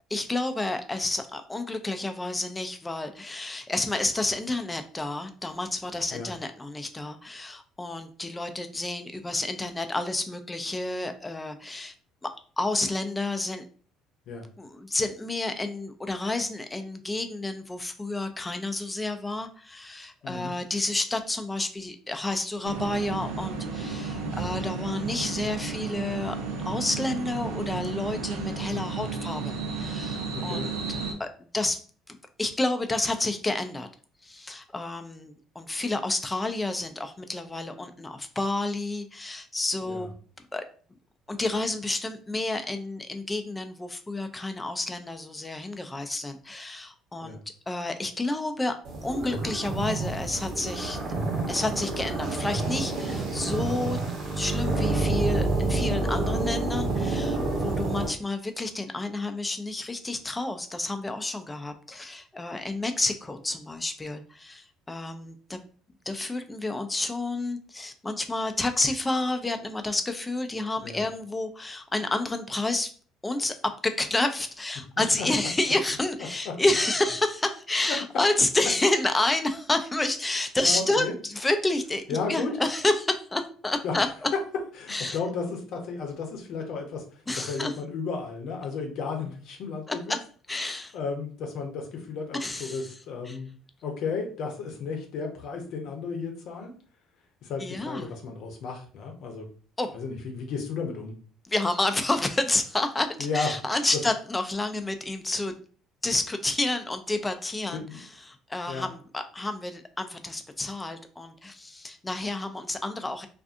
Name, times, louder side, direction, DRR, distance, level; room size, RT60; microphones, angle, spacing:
voice 1, 0.1-11.9 12.2-12.3 12.6-13.7 14.6-26.4 26.7-30.7 31.2-33.9 34.2-40.1 40.5-40.6 41.3-47.4 47.7-48.7 49.0-51.0 51.5-54.0 54.3-65.6 66.1-72.9 73.2-84.3 84.9-85.2 87.3-87.7 89.9-90.2 90.5-90.9 92.3-92.9 93.3-93.4 97.6-98.1 99.8-99.9 101.5-105.6 106.0-113.3, left 2 dB, 15° left, 7 dB, 0.4 m, -30 dB
voice 2, 20.2-20.5 30.3-30.7 39.9-40.1 47.2-47.4 57.1-57.5 70.8-71.0 75.2-75.3 76.4-76.5 77.9-78.0 80.6-81.1 82.1-82.6 83.8-83.9 84.8-87.0 87.3-90.2 90.9-93.5 93.8-96.7 97.4-99.5 99.9-101.2 103.2-103.5 107.7-108.1 108.7-108.9, left 4 dB, 65° left, 2 dB, 0.7 m, -33 dB
sound 1, 22.6-31.1, right 4 dB, 90° right, 0.5 m, -33 dB
sound 2, 48.8-58.1, right 3 dB, 60° right, 1.0 m, -28 dB
2.5 x 2.4 x 2.5 m, 0.42 s
supercardioid pair, 75°, 0 cm